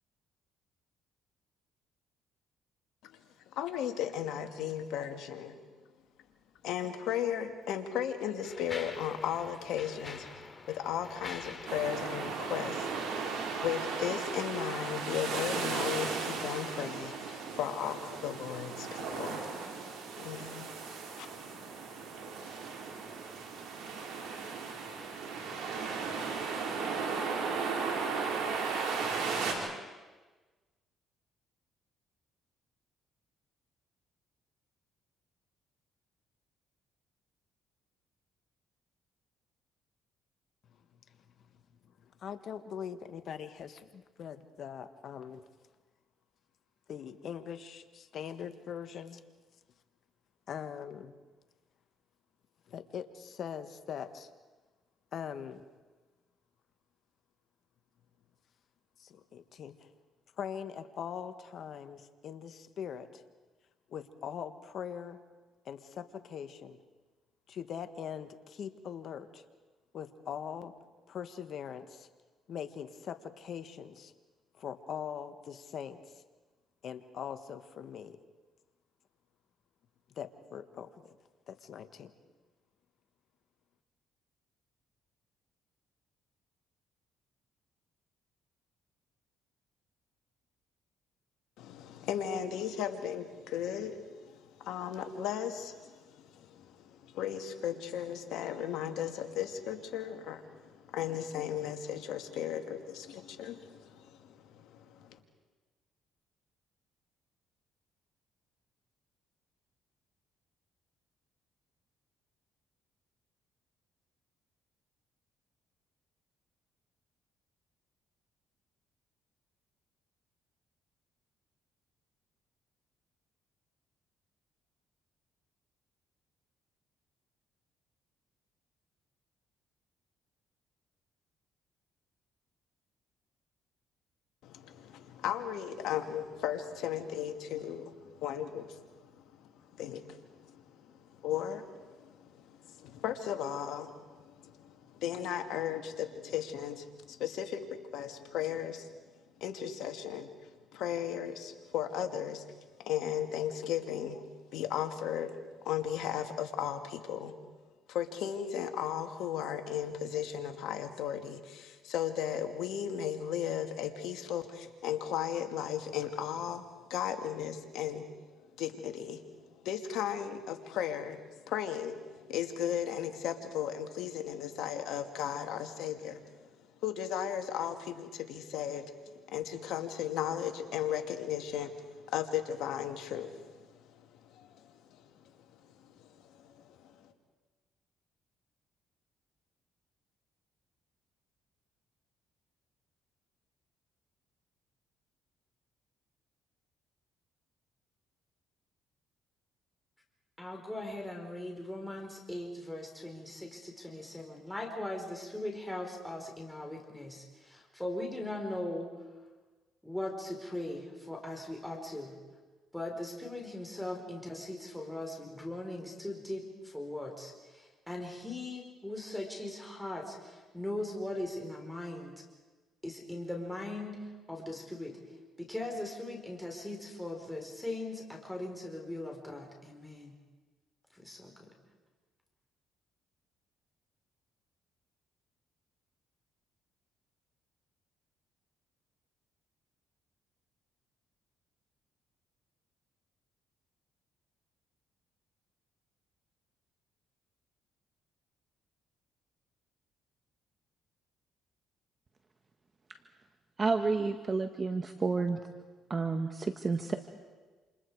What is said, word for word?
I'll read the N I V version. And prayer and pray in the Spirit on all occasions with all kinds of prayers and requests. With this in mind, your word and always keep on praying for all the Lord's people. Amen. I don't believe anybody has read the um, the English Standard Version, um, but it says that, um, let's see, eighteen, praying at all times in the Spirit with all prayer and supplication, to that end keep alert with all perseverance, making supplications for all the saints and also for me. That word, oh, that's nineteen. Amen. These have been good. Um, let's read scriptures that remind us of this scripture or are in the same message or spirit of the scripture. I'll read um, First Timothy two, one through, I think, four. First of all, then I urge the petitions, specific requests, prayers, intercession, prayers for others, and thanksgiving be offered on behalf of all people, for kings and all who are in position of high authority, so that we may live a peaceful and quiet life in all godliness and dignity. This kind of prayer, praying, is good and acceptable and pleasing in the sight of God our Savior, who desires all people to be saved and to come to knowledge and recognition of the divine truth. I'll go ahead and read Romans eight, verse twenty-six to twenty-seven. Likewise, the Spirit helps us in our weakness, for we do not know what to pray for as we ought to, but the Spirit himself intercedes for us with groanings too deep for words. And he who searches hearts knows what is in our mind, is in the mind of the Spirit, because the Spirit intercedes for the saints according to the will of God. Amen. It's so good. I'll read Philippians four, um, six and seven.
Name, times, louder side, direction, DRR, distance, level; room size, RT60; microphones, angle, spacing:
voice 1, 3.0-5.8 6.6-12.9 13.2-19.5 20.2-20.7 21.2-22.0 22.4-22.6 91.6-105.2 134.4-157.3 157.9-187.1, left 10 dB, 80° left, 6 dB, 2.2 m, -36 dB
Mechanisms, 7.0-7.2 7.9-13.7, left 4 dB, 35° left, 3.4 m, -47 dB
sound 1, 11.7-29.5, right 5 dB, 80° right, 5.1 m, -36 dB
voice 2, 42.0-45.4 46.9-49.2 50.5-51.2 52.7-54.3 55.1-55.6 59.0-59.8 60.4-63.2 63.9-65.2 65.7-66.8 67.5-69.4 69.9-70.7 71.1-72.1 72.5-74.1 74.5-76.0 76.8-78.2 80.2-81.2 81.5-82.1, left 8 dB, 65° left, 9 dB, 1.7 m, -42 dB
voice 3, 200.4-208.9 209.8-212.1 212.7-222.1 222.8-225.0 225.4-230.1 230.9-231.5, left 1 dB, 5° left, 0 dB, 4.6 m, -39 dB
voice 4, 253.6-255.4 255.9-257.0, right 4 dB, 35° right, 7 dB, 1.6 m, -30 dB
28.0 x 28.0 x 4.9 m, 1.3 s
supercardioid pair, 75°, 0 cm